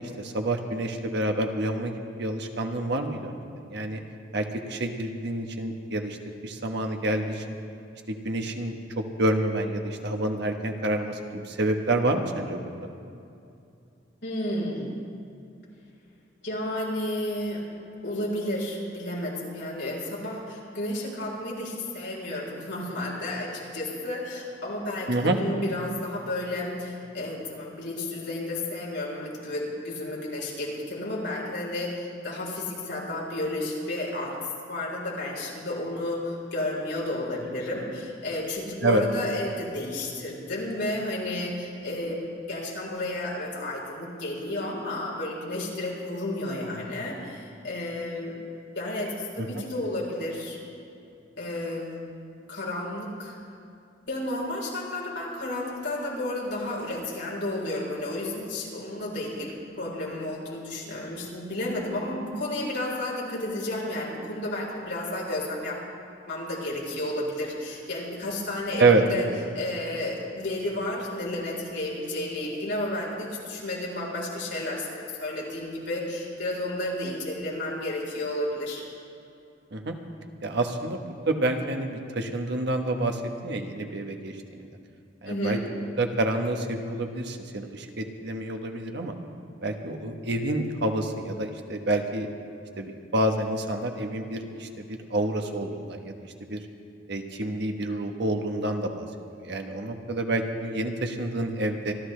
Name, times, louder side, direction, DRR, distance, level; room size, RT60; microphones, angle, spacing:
voice 1, 0.0-4.0 4.3-6.2 6.4-7.4 8.1-12.7 25.1-25.4 38.8-39.0 49.4-49.6 68.8-69.0 79.7-80.0 80.4-84.7 85.2-85.6 86.0-89.1 89.6-92.3 92.8-96.1 96.5-96.6 97.1-99.0 99.4-101.9, right 2 dB, 60° right, 4 dB, 1.2 m, -28 dB
voice 2, 14.2-14.9 16.4-17.6 18.0-42.2 42.5-48.4 48.7-50.6 51.4-52.1 52.5-53.4 54.1-65.8 66.3-69.3 69.5-78.8 85.3-85.6, left 1 dB, 65° left, -4 dB, 4.1 m, -32 dB
26.5 x 12.0 x 3.3 m, 2.6 s
head